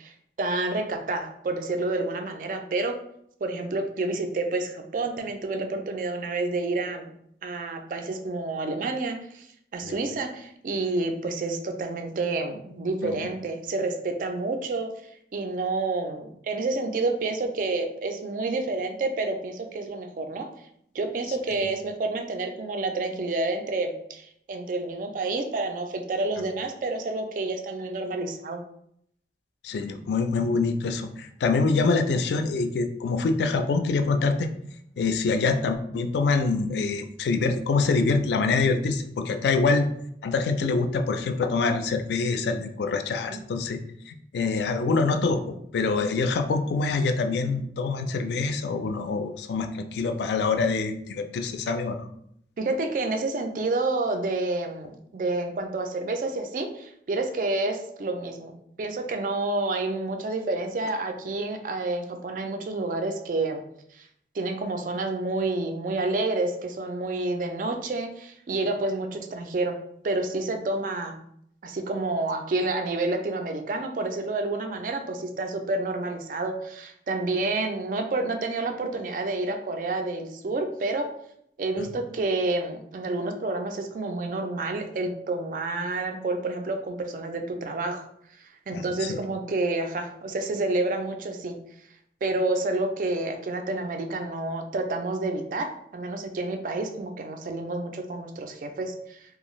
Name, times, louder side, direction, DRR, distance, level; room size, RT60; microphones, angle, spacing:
voice 1, 0.0-2.9 3.4-7.1 7.4-9.5 9.7-14.9 15.3-20.5 20.9-28.6 43.3-43.4 52.6-63.6 63.9-64.1 64.3-69.8 70.0-71.2 71.6-81.1 81.6-88.0 88.7-91.5 92.2-99.2, right 2 dB, 50° right, 5 dB, 0.3 m, -29 dB
voice 2, 29.6-34.5 35.0-39.9 40.2-43.8 44.1-52.1 81.8-81.9 88.7-89.2, left 4 dB, 75° left, 7 dB, 0.3 m, -25 dB
2.6 x 2.3 x 3.0 m, 0.71 s
head